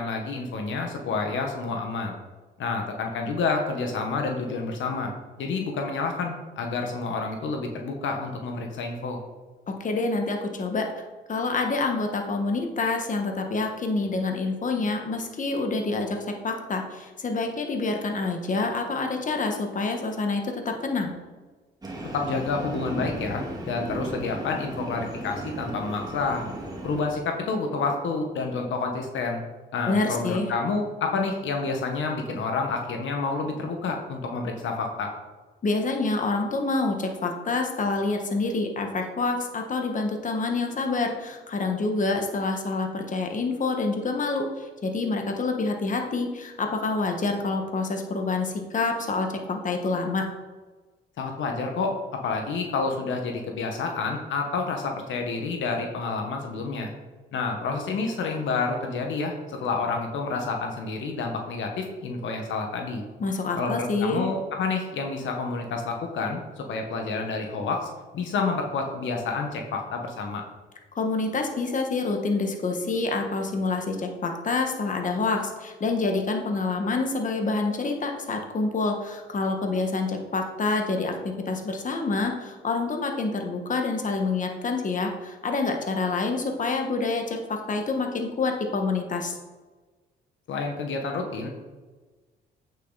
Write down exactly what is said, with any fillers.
lagi infonya supaya semua aman. Nah, tekankan juga kerjasama dan tujuan bersama. Jadi bukan menyalahkan, agar semua orang itu lebih terbuka untuk memeriksa info. Oke deh, nanti aku coba. Kalau ada anggota komunitas yang tetap yakin nih dengan infonya, meski udah diajak cek fakta, sebaiknya dibiarkan aja atau ada cara supaya suasana itu tetap tenang. Tetap jaga hubungan baik ya, dan terus sediakan info klarifikasi tanpa memaksa. Perubahan sikap itu butuh waktu dan contoh konsisten. Nah, Benar kalau menurut sih. kamu, apa nih yang biasanya bikin orang akhirnya mau lebih terbuka untuk memeriksa fakta? Biasanya orang tuh mau cek fakta setelah lihat sendiri efek hoax atau dibantu teman yang sabar. Kadang juga setelah salah percaya info dan juga malu. Jadi mereka tuh lebih hati-hati. Apakah wajar kalau proses perubahan sikap soal cek fakta itu lama? Sangat wajar kok, apalagi kalau sudah jadi kebiasaan atau rasa percaya diri dari pengalaman sebelumnya. Nah, proses ini sering baru terjadi ya setelah orang itu merasakan sendiri dampak negatif info yang salah tadi. Masuk Kalau akal menurut sih. kamu, apa nih yang bisa komunitas lakukan supaya pelajaran dari hoax bisa memperkuat kebiasaan cek fakta bersama? Komunitas bisa sih rutin diskusi atau simulasi cek fakta setelah ada hoaks dan jadikan pengalaman sebagai bahan cerita saat kumpul. Kalau kebiasaan cek fakta jadi aktivitas bersama, orang tuh makin terbuka dan saling mengingatkan sih ya. Ada nggak cara lain supaya budaya cek fakta itu makin kuat di komunitas? Selain kegiatan rutin,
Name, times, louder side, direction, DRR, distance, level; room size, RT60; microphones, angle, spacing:
voice 1, 0.0-2.2 2.6-5.1 5.4-9.2 22.1-26.4 26.8-29.4 29.7-35.1 51.2-56.9 57.3-63.0 63.6-70.4 90.5-91.5, left 4 dB, 75° left, 3 dB, 1.4 m, -29 dB
voice 2, 9.8-11.0 11.3-21.1 29.8-30.5 35.6-50.3 63.2-64.3 70.9-89.3, left 3 dB, 40° left, 3 dB, 1.5 m, -27 dB
Train, 21.8-27.1, right 1 dB, 20° right, 2.0 m, -35 dB
8.5 x 7.0 x 4.1 m, 1.3 s
cardioid pair, 90°, 20 cm